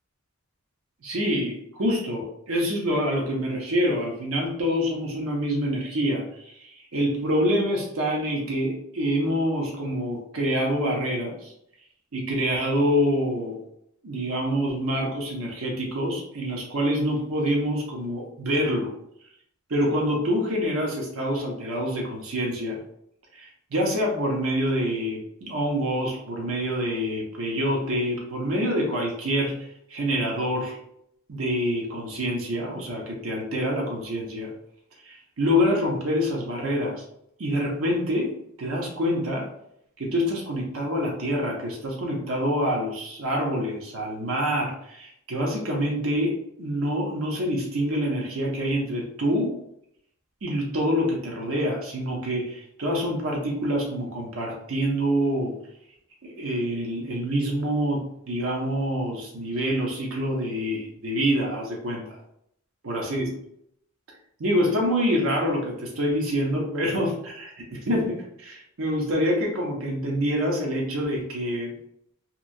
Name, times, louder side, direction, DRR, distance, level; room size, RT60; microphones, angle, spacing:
voice 1, 1.0-11.5 12.1-13.6 14.0-18.9 19.7-22.8 23.3-29.6 29.9-30.8 31.3-34.5 35.0-37.0 37.4-39.5 40.0-49.5 50.4-55.5 56.2-62.0 62.8-63.3 64.4-71.7, equal, 70° right, -1 dB, 0.7 m, -26 dB
2.9 x 2.3 x 2.5 m, 0.73 s
head